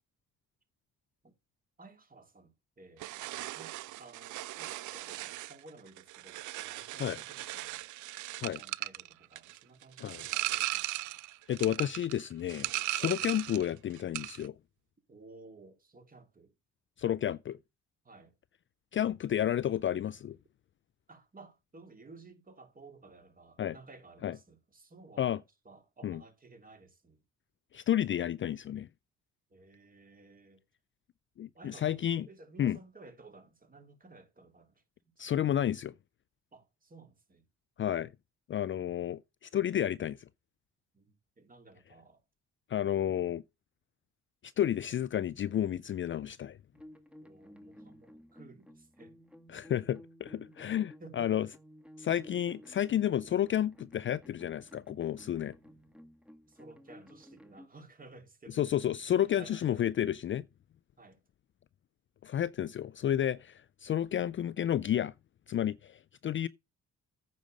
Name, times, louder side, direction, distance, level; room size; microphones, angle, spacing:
voice 1, 1.8-3.1 3.4-7.8 8.4-11.2 13.3-13.4 15.1-16.5 18.0-18.4 21.1-25.3 25.6-27.2 29.5-30.6 31.5-35.2 36.5-37.5 40.9-42.2 47.2-49.2 50.7-51.5 56.5-58.7 59.2-59.8 61.0-61.2, right 3 dB, 30° right, 2.6 m, -55 dB
sound 1, 3.0-13.7 14.0-14.5, right 17 dB, 80° right, 0.5 m, -38 dB
voice 2, 11.5-14.6 17.0-17.6 18.9-20.4 23.6-23.7 24.2-24.3 25.2-25.4 26.0-26.2 27.7-28.9 31.4-32.2 32.6-32.8 35.2-35.9 37.8-38.1 38.5-40.2 42.7-43.4 44.4-46.6 49.5-51.5 52.0-55.6 58.5-60.5 62.2-65.1 65.5-66.5, left 10 dB, 40° left, 0.4 m, -31 dB
sound 2, 46.7-57.7, equal, 5° right, 1.4 m, -54 dB
8.9 x 5.1 x 6.3 m
cardioid pair, 90°, 30 cm